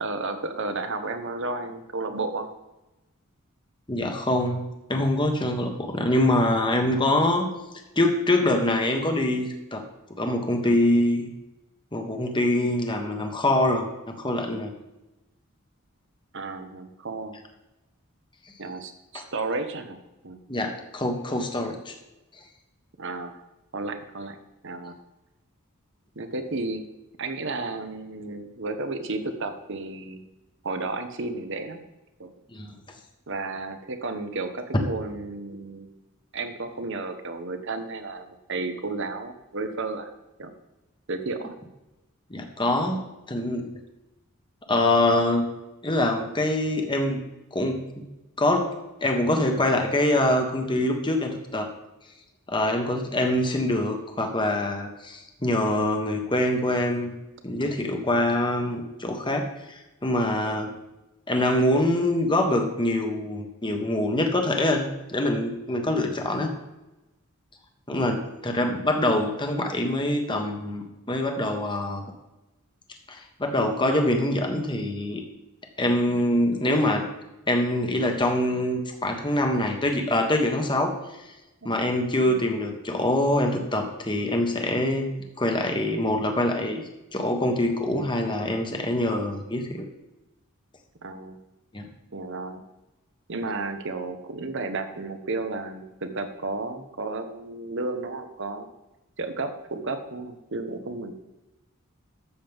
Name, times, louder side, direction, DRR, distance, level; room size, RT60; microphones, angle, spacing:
voice 1, 0.0-2.5 16.3-17.4 18.6-20.0 20.2-20.4 23.0-23.4 23.7-24.4 24.6-24.9 26.2-26.8 27.2-30.2 30.6-31.8 32.2-32.3 33.3-35.9 36.3-40.1 40.4-40.5 41.1-41.6 67.9-68.2 87.9-88.1 91.0-91.4 92.1-92.6 93.3-98.7 99.2-101.1, right 3 dB, 60° right, 8 dB, 1.1 m, -32 dB
voice 2, 3.9-4.6 4.9-7.5 8.0-9.8 10.2-11.3 11.9-14.7 19.1-19.2 20.5-21.9 32.5-32.7 34.7-34.8 42.3-43.0 43.3-43.7 44.7-45.5 45.8-47.2 47.5-47.8 48.4-48.7 49.0-51.7 52.5-57.1 57.4-60.7 61.3-66.5 67.9-72.0 73.1-75.2 75.8-77.1 77.5-80.9 81.6-85.1 85.4-86.8 87.1-89.8 91.7-91.9, left 1 dB, 20° left, 4 dB, 1.3 m, -24 dB
12.5 x 7.5 x 3.6 m, 0.99 s
head